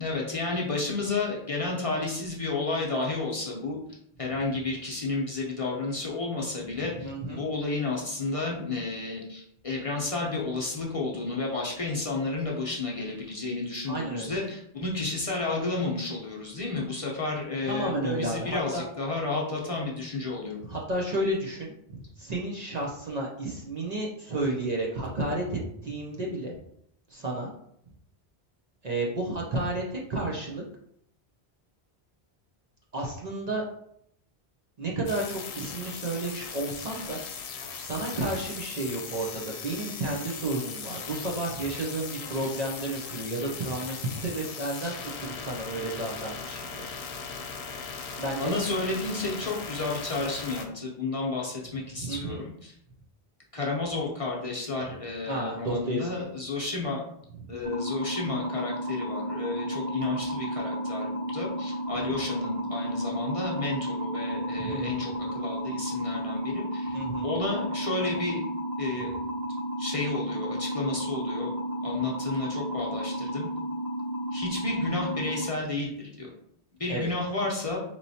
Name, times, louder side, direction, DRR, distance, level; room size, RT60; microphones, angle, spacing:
voice 1, 0.0-3.8 4.2-20.6 48.4-52.7 53.5-57.0 57.5-67.0 67.2-68.4 68.8-69.1 69.8-71.5 71.8-73.5 74.3-76.3 76.8-77.8, left 3 dB, 35° left, -3 dB, 0.7 m, -31 dB
voice 2, 6.8-7.4 13.9-14.3 17.6-18.8 20.6-26.6 27.1-27.5 28.8-30.6 32.9-33.6 34.8-37.2 37.7-46.9 48.2-48.5 51.9-52.4 55.3-56.1 57.3-57.5 61.9-62.3 64.6-65.1 66.9-67.3 69.0-69.1 76.9-77.1, right 2 dB, 45° right, -1 dB, 0.6 m, -32 dB
sound 1, 35.1-50.6, left 6 dB, 85° left, 0.9 m, -39 dB
sound 2, 57.6-75.5, equal, 75° right, 1.3 m, -32 dB
4.2 x 3.0 x 2.7 m, 0.71 s
omnidirectional pair, 1.0 m